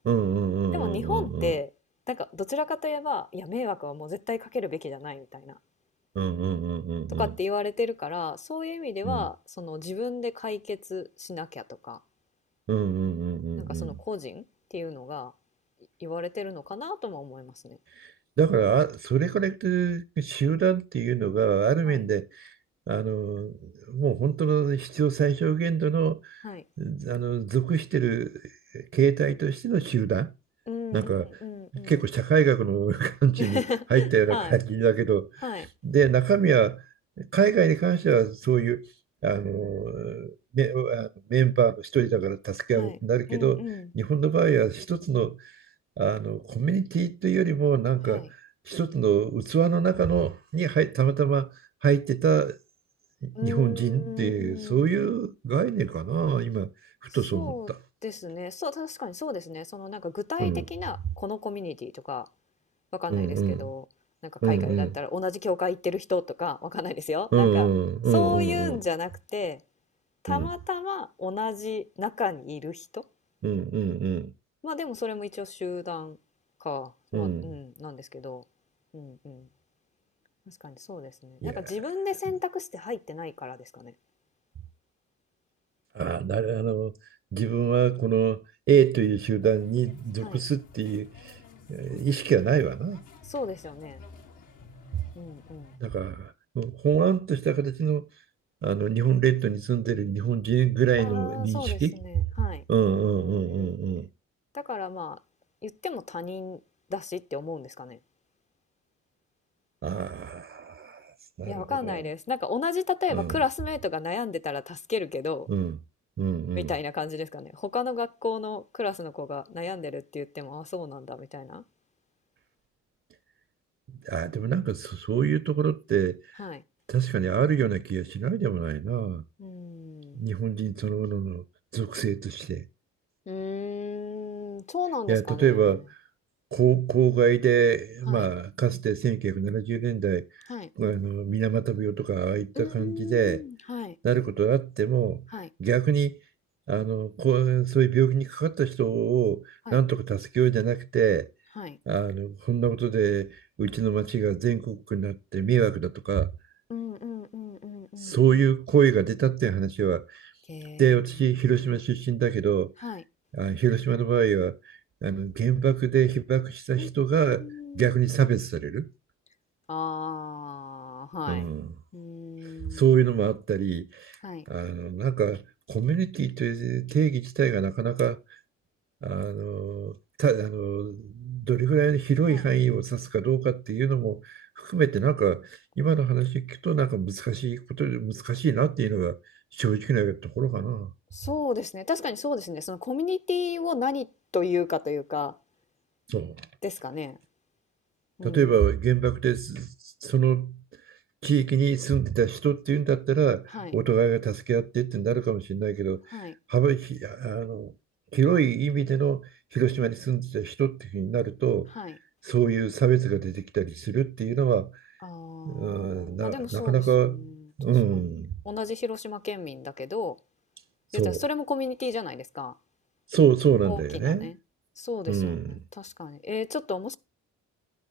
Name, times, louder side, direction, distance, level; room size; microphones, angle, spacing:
voice 1, 0.0-1.5 6.1-7.3 9.0-9.3 12.7-14.0 18.0-18.1 18.4-22.5 22.9-26.4 26.8-28.4 28.7-30.3 30.9-31.3 31.9-33.6 33.9-35.3 35.8-36.8 37.2-38.8 39.2-43.6 43.9-45.3 46.0-48.2 48.7-51.5 51.8-52.6 53.2-56.7 57.1-57.8 60.4-60.6 63.1-63.7 64.4-64.9 67.3-68.8 70.3-70.5 73.4-74.3 77.1-77.5 81.4-81.6 85.9-86.9 87.3-88.4 88.7-91.3 91.7-93.0 94.9-95.0 95.8-98.0 98.6-101.9 102.7-104.1 109.8-111.1 111.4-112.0 113.1-113.3 115.5-115.8 116.2-116.7 124.0-126.2 126.9-129.2 130.2-131.4 131.7-132.6 135.1-136.0 136.5-140.2 140.8-143.4 144.0-145.2 145.6-146.1 146.7-151.3 151.9-156.3 158.0-160.3 160.8-162.7 163.3-164.6 165.0-167.5 167.7-168.9 171.3-171.7 172.7-174.2 174.5-175.4 175.7-178.2 179.0-189.1 189.5-190.9 196.1-196.5 198.2-199.7 200.0-200.5 201.2-203.4 203.7-206.0 206.5-207.7 208.1-211.7 212.2-214.7 215.5-217.2 217.6-218.3 220.9-221.2 223.1-224.3 225.1-225.6, right 8 dB, 45° right, 0.7 m, -25 dB
voice 2, 0.7-1.7 2.1-5.6 7.1-12.0 13.6-14.4 14.7-15.3 16.0-17.8 21.8-22.0 26.4-26.6 30.7-32.0 33.4-34.6 35.4-35.7 42.8-43.0 43.3-43.9 48.1-48.3 53.3-55.0 57.1-57.7 58.0-62.3 62.9-63.8 64.2-67.7 68.1-69.6 70.2-73.1 74.6-76.2 76.6-78.4 78.9-79.5 80.5-83.9 90.2-90.4 93.2-94.0 95.2-95.7 101.0-103.7 104.5-105.2 105.6-106.6 106.9-108.0 111.5-115.5 116.5-121.6 126.4-126.6 129.4-130.2 133.3-135.7 138.1-138.3 140.5-140.7 142.5-144.0 145.3-145.5 149.7-149.8 151.6-151.8 156.7-158.4 160.5-160.9 161.4-161.6 162.8-163.0 166.8-166.9 167.3-167.9 169.7-171.5 171.9-172.9 174.2-174.5 182.3-182.5 191.1-194.1 194.3-195.4 196.6-197.2 198.2-198.5 203.5-203.7 206.1-206.3 211.7-212.0 215.0-217.5 217.9-218.1 218.4-220.2 220.9-222.5 223.7-224.4 224.8-227.0, left 5 dB, 25° left, 0.7 m, -33 dB
Caminando en Tianguis, 89.4-95.8, left 4 dB, 80° left, 2.6 m, -50 dB
11.0 x 11.0 x 4.0 m
cardioid pair, 90°, 30 cm